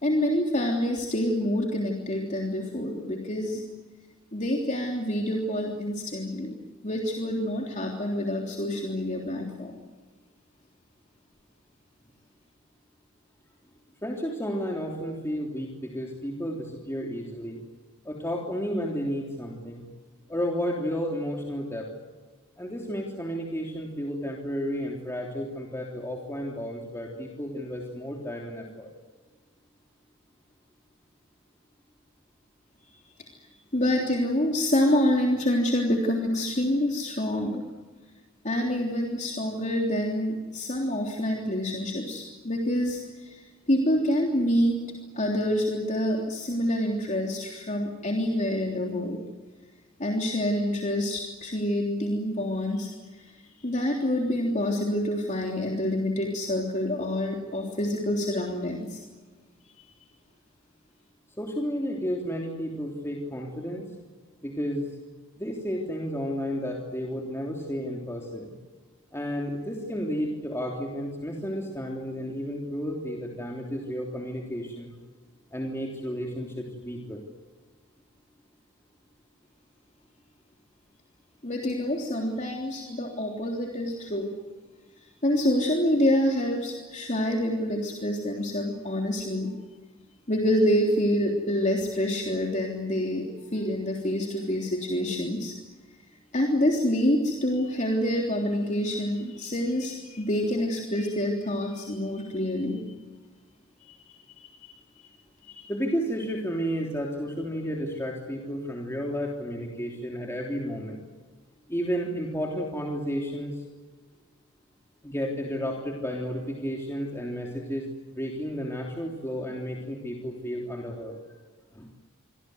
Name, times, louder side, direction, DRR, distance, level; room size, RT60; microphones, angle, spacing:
voice 1, 0.0-3.6 4.3-6.5 6.8-9.7 32.9-33.4 33.7-37.6 38.4-44.8 45.1-49.2 50.0-53.3 53.6-59.0 59.8-59.9 81.4-84.3 85.2-89.5 90.3-93.2 93.5-95.5 96.3-102.8 103.8-104.7 105.4-105.7, left 1 dB, 35° left, 0 dB, 3.4 m, -27 dB
voice 2, 14.0-17.6 18.0-19.8 20.3-21.9 22.6-28.9 61.4-63.9 64.4-64.9 65.3-68.5 69.1-74.9 75.5-77.2 105.7-111.0 111.7-113.6 115.0-121.2 121.7-121.9, equal, 10° left, -1 dB, 3.4 m, -32 dB
28.0 x 24.0 x 8.0 m, 1.3 s
head